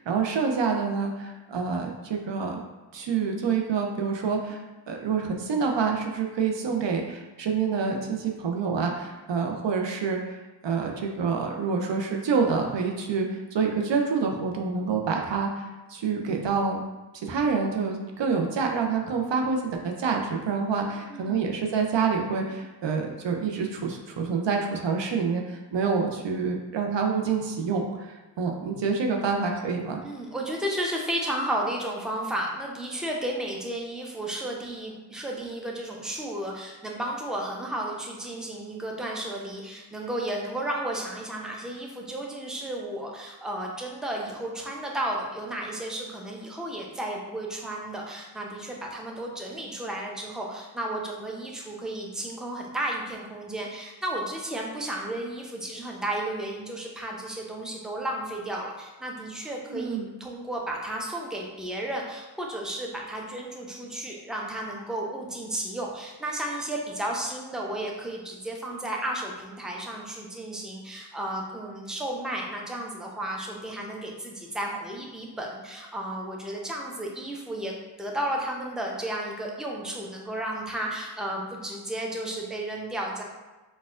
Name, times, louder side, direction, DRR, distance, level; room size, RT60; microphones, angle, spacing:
voice 1, 0.0-2.6 2.9-4.6 4.9-10.4 10.6-15.6 15.9-16.8 17.1-30.0 59.7-60.1, right 5 dB, 75° right, 2 dB, 0.6 m, -27 dB
voice 2, 21.1-21.8 30.0-77.7 78.0-83.2, right 1 dB, ahead, -1 dB, 0.6 m, -33 dB
4.1 x 2.3 x 2.4 m, 1.2 s
cardioid pair, 45°, 44 cm